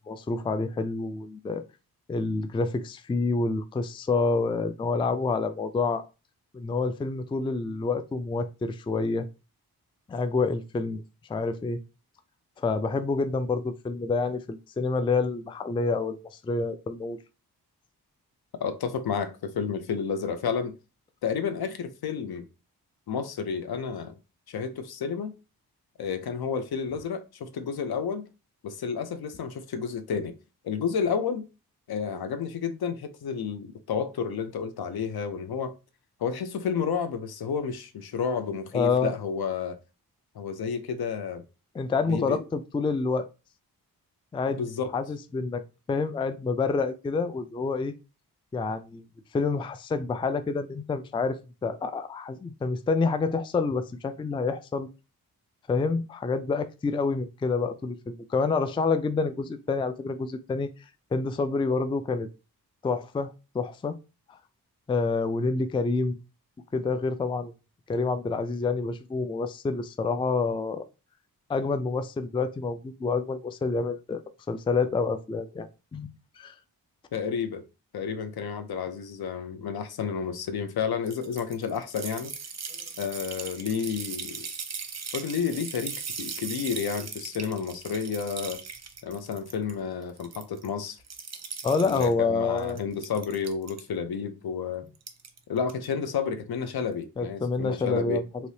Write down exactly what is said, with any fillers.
مصروف عليه حلو، وال- الجرافيكس فيه والقصة، ان هو لعبوا على موضوع ان هو الفيلم طول الوقت موتر شوية، اجواء الفيلم مش عارف ايه. فبحبه جدا برضو الفيلم ده، يعني في السينما اللي هي المحلية او المصرية نقدر نقول. اتفق معاك في فيلم الفيل الازرق فعلا. تقريبا اخر فيلم مصري انا شاهدته في السينما آه، كان هو الفيل الازرق. شفت الجزء الاول بس للاسف لسه ما شفتش الجزء الثاني. الجزء الاول آه، عجبني فيه جدا حته التوتر اللي انت قلت عليها، وان هو هو تحسه فيلم رعب، بس هو مش مش رعب مخيف، لا اه، هو هو زي كده. انت قاعد بي بي مترقب طول الوقت، قاعد بالظبط. حاسس بانك فاهم، قاعد مبرق كده، واللي هو ايه، يعني الفيلم محسسك بحالة كده ان انت مش عارف، انت حاس- انت مستني حاجة تحصل بس مش عارف ايه اللي هيحصل. فاهم حاجات بقى كتير قوي من كده بقى طول الفيلم. وكمان ارشح لك جدا الجزء الثاني، على فكرة الجزء الثاني هند صبري برضو كانت تحفة تحفة. آه ونيلي كريم وكده، غير طبعا كريم عبد العزيز، يعني بشوفه ممثل الصراحة أجمد ممثل دلوقتي موجود، وأجمد ممثل يعمل مسلسلات أو أفلام يعني. تقريبا تقريبا كريم عبد العزيز آه، من احسن الممثلين فعلا، اذا اذا ما كانش الاحسن يعني. آه ليه الراجل ليه ليه تاريخ كبير يعني في السينما المصرية. يعني مثلا فيلم آه، في محطة مصر اه لا اللي هو كان مع هند صبري ولطفي لبيب و... لا ما كانتش هند صبري، كانت منة شلبي، أنا كانت آسف، منة منة شلبي شلبي. محطة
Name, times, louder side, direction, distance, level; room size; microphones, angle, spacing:
voice 1, 0.1-1.6 2.1-6.0 6.5-9.3 10.1-11.0 11.3-11.8 12.6-17.2 38.7-39.1 41.7-43.3 44.3-44.6 44.9-45.6 45.9-47.9 48.5-49.0 49.3-54.9 55.7-60.7 61.1-62.3 62.8-64.0 64.3-64.4 64.9-66.2 66.7-67.5 67.9-70.8 71.5-74.2 74.5-76.1 76.4-76.5 91.6-92.8 97.2-98.2, left 4 dB, 15° left, 0.3 m, -28 dB
voice 2, 18.6-20.7 21.2-22.5 23.1-24.2 24.5-25.3 26.0-28.3 28.6-30.3 30.6-31.5 31.9-35.7 36.2-39.8 40.3-41.4 42.1-42.4 44.5-44.9 77.1-77.6 77.9-82.3 83.0-84.5 85.1-88.6 89.0-91.0 91.8-94.8 95.5-98.2, left 6 dB, 65° left, 0.7 m, -31 dB
sound 1, 81.1-89.7 90.0-90.7 91.1-92.1 92.6-93.8 94.9-95.4 95.7-95.8, right 5 dB, 40° right, 0.8 m, -39 dB
3.1 x 2.9 x 2.7 m
supercardioid pair, 45°, 40 cm